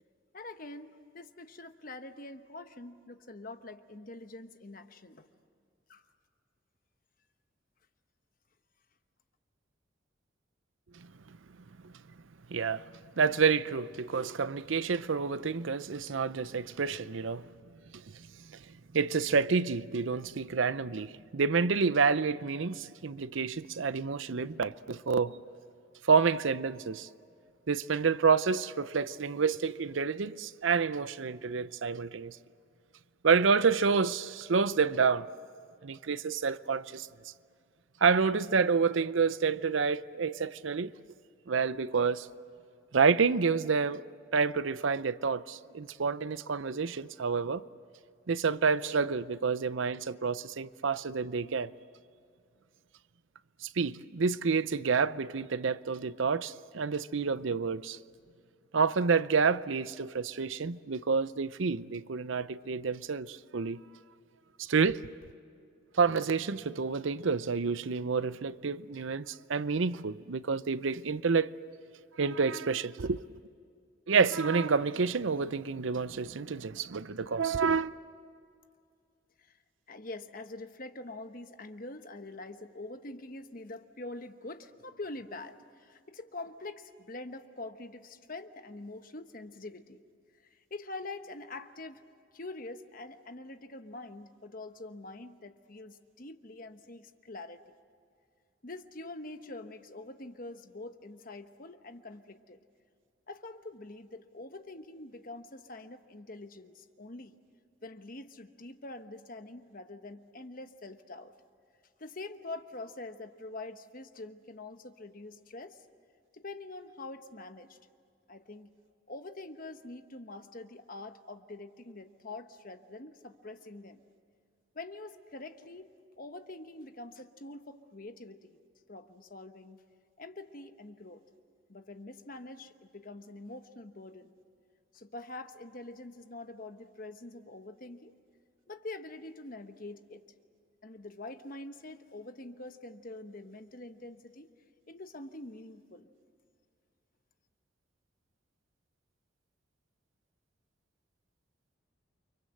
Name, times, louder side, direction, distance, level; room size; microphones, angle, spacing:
voice 1, 0.3-5.3 5.9-6.0 79.4-79.6 79.9-90.0 90.5-92.0 92.3-97.6 98.6-102.6 103.3-107.3 107.8-111.3 112.0-115.8 116.3-117.8 118.3-118.7 119.1-124.0 124.7-125.9 126.2-128.6 128.9-129.8 130.2-131.2 131.7-134.3 134.9-138.1 138.7-140.2 140.8-144.5 144.9-146.1, left 2 dB, 45° left, 1.1 m, -45 dB
voice 2, 12.5-12.8 13.2-17.4 18.9-25.4 26.0-27.1 27.7-32.4 33.2-35.3 35.8-37.1 38.0-40.9 41.5-42.3 42.9-44.0 44.3-47.6 48.3-51.7 53.8-58.0 58.7-63.8 64.6-65.0 66.0-71.5 72.2-73.3 74.1-77.9, right 5 dB, 70° right, 0.6 m, -28 dB
30.0 x 25.0 x 7.8 m
head